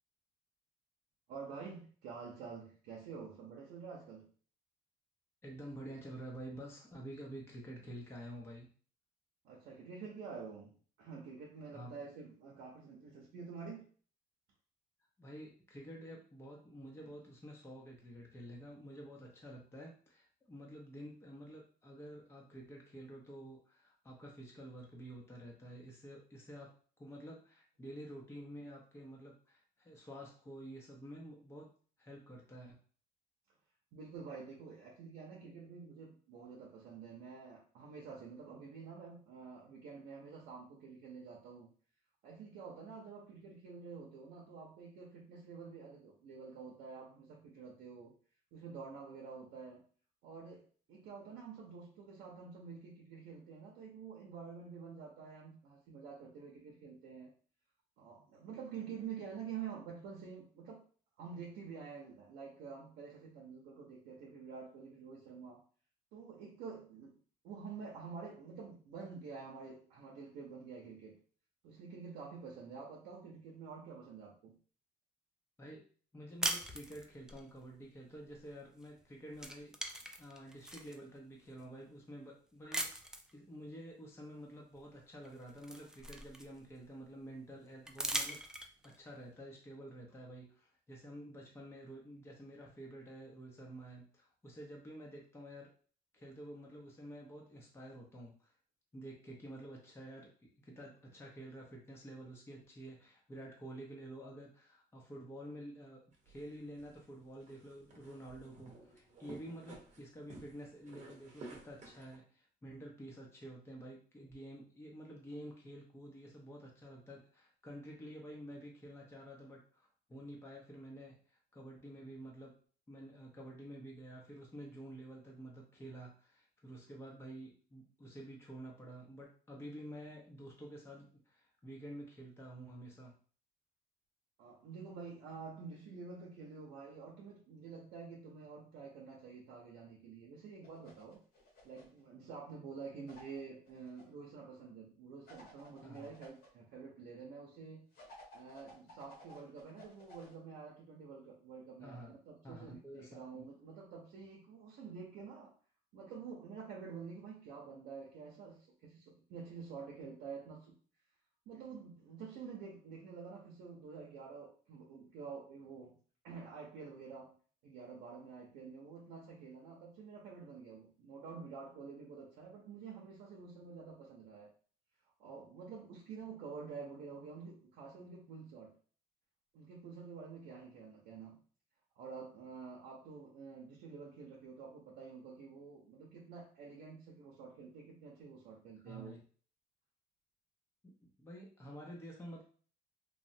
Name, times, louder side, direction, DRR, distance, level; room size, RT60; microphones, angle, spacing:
voice 1, 1.3-4.3 9.4-13.9 33.9-41.7 42.2-48.1 48.5-49.8 50.2-57.3 58.0-60.8 61.2-65.6 66.1-67.2 67.4-71.2 71.6-74.6 134.4-141.2 141.6-147.8 148.3-155.5 155.9-160.8 161.5-166.0 166.2-167.4 167.6-174.5 175.2-178.7 179.5-181.4 182.0-189.2, right 5 dB, 90° right, -2 dB, 0.7 m, -49 dB
voice 2, 5.4-8.7 11.7-12.0 15.2-31.7 32.0-32.8 75.6-75.8 76.1-88.4 88.8-95.7 96.1-98.5 98.9-122.6 122.9-133.1 145.8-146.1 151.8-152.1 152.4-153.5 188.8-189.2 190.8-192.4, right 1 dB, 15° left, -1 dB, 0.7 m, -50 dB
wooden sticks or firewood, 76.4-77.4 78.8-79.0 79.3-81.0 81.6-81.7 82.7-83.3 84.8-84.9 85.2-86.8 87.9-89.0, right 1 dB, 5° right, 0.3 m, -40 dB
sound 1, 106.1-112.2, right 2 dB, 45° right, 0.9 m, -55 dB
sound 2, 140.6-142.0 143.1-144.0 145.3-146.5 147.9-150.4, left 1 dB, 70° left, 1.3 m, -57 dB
3.1 x 2.2 x 2.6 m, 0.42 s
cardioid pair, 110°, 17 cm